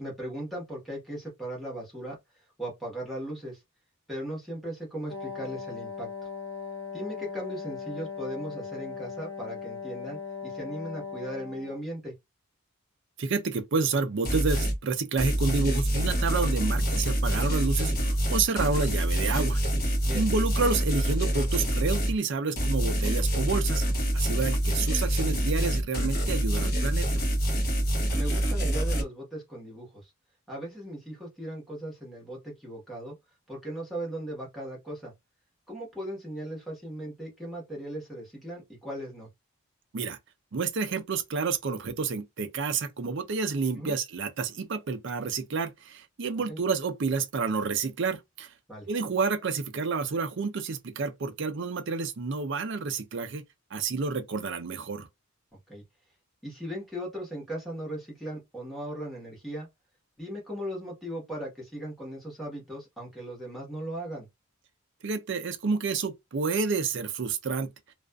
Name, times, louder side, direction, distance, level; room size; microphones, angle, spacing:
voice 1, 0.0-2.2 2.6-3.6 4.1-6.1 6.9-12.1 16.6-16.8 20.0-20.3 23.2-23.3 28.1-30.1 30.5-33.1 33.5-35.1 35.7-39.3 43.7-44.0 46.5-46.6 48.7-48.9 55.7-55.8 56.4-59.7 60.2-64.3, equal, ahead, 1.1 m, -38 dB
Wind instrument woodwind instrument, 5.1-11.9, left 6 dB, 80° left, 1.1 m, -38 dB
voice 2, 13.2-19.6 20.1-23.8 24.1-27.2 39.9-40.2 40.5-48.5 48.9-53.4 53.7-55.1 65.0-67.7, right 4 dB, 55° right, 0.5 m, -29 dB
sound 1, 14.2-14.8 15.2-22.2 22.6-29.0, right 1 dB, 45° left, 0.8 m, -26 dB
2.4 x 2.4 x 2.2 m
head